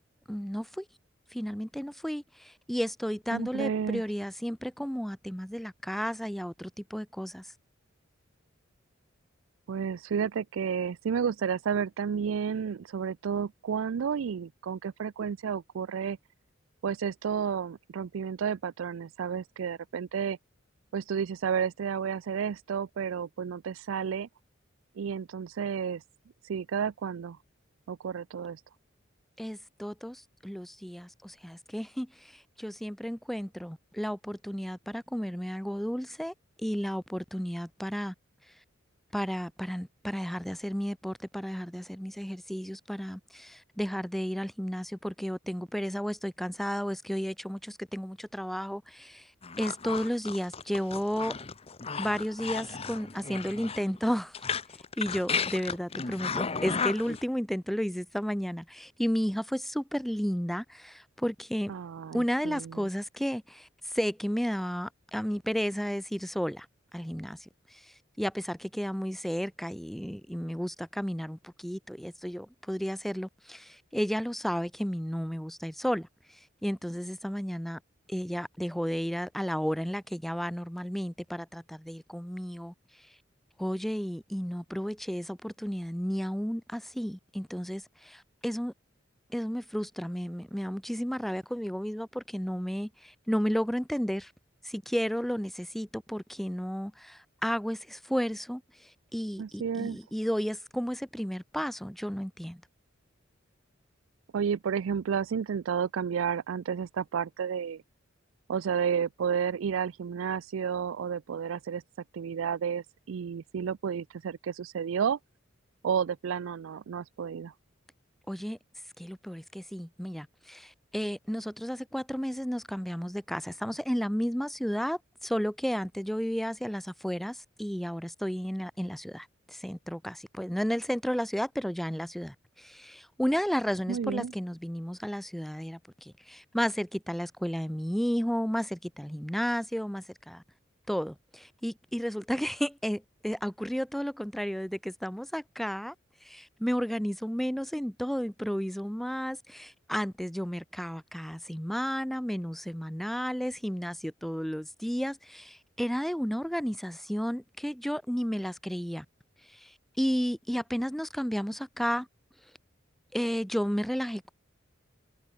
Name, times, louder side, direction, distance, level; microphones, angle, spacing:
voice 1, 0.3-0.8 1.3-7.5 29.4-38.1 39.1-49.3 49.6-51.3 52.0-54.4 55.0-61.7 62.1-66.7 66.9-76.1 76.6-77.8 78.1-82.7 83.6-88.7 89.3-94.3 94.6-102.6 118.3-118.6 119.0-140.4 140.9-145.9 146.2-159.1 159.5-162.1 163.1-164.3, equal, ahead, 0.4 m, -33 dB
voice 2, 3.3-4.0 9.7-16.2 16.8-20.4 20.9-24.3 25.0-26.0 26.4-27.4 27.9-28.6 61.7-62.9 99.4-100.0 104.3-107.8 108.5-111.8 112.1-115.2 115.8-117.5 133.9-134.3, right 7 dB, 85° right, 0.4 m, -31 dB
sound 1, 49.4-57.2, left 5 dB, 30° left, 0.9 m, -34 dB
head